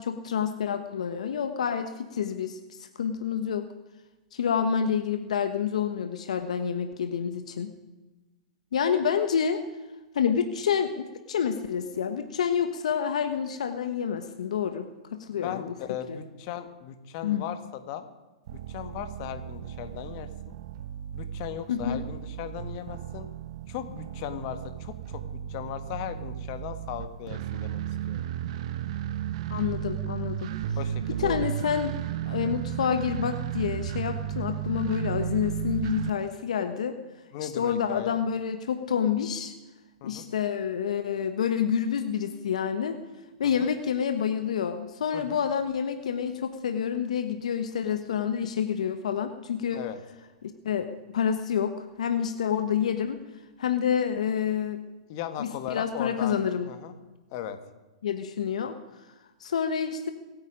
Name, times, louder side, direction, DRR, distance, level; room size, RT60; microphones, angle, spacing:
voice 1, 0.0-3.7 4.3-7.7 8.7-9.7 10.1-14.9 15.1-15.7 16.1-16.2 17.2-17.4 21.7-22.0 29.5-30.5 31.2-31.9 32.3-37.0 37.4-39.5 40.0-43.0 43.4-49.8 50.4-53.2 53.6-54.8 55.4-56.7 58.0-58.8 59.4-60.1, left 7 dB, 80° left, 8 dB, 1.2 m, -28 dB
voice 2, 15.3-18.1 18.5-20.6 21.1-23.3 23.7-28.3 30.8-31.4 37.3-38.2 40.0-40.3 43.6-43.7 45.1-45.4 49.7-50.0 55.1-56.3 56.7-56.9 57.3-57.6, left 10 dB, 50° left, 9 dB, 1.7 m, -37 dB
sound 1, 18.5-36.1, right 10 dB, 60° right, 0.9 m, -34 dB
23.5 x 9.5 x 5.2 m, 1.1 s
hypercardioid pair, 125°, 4 cm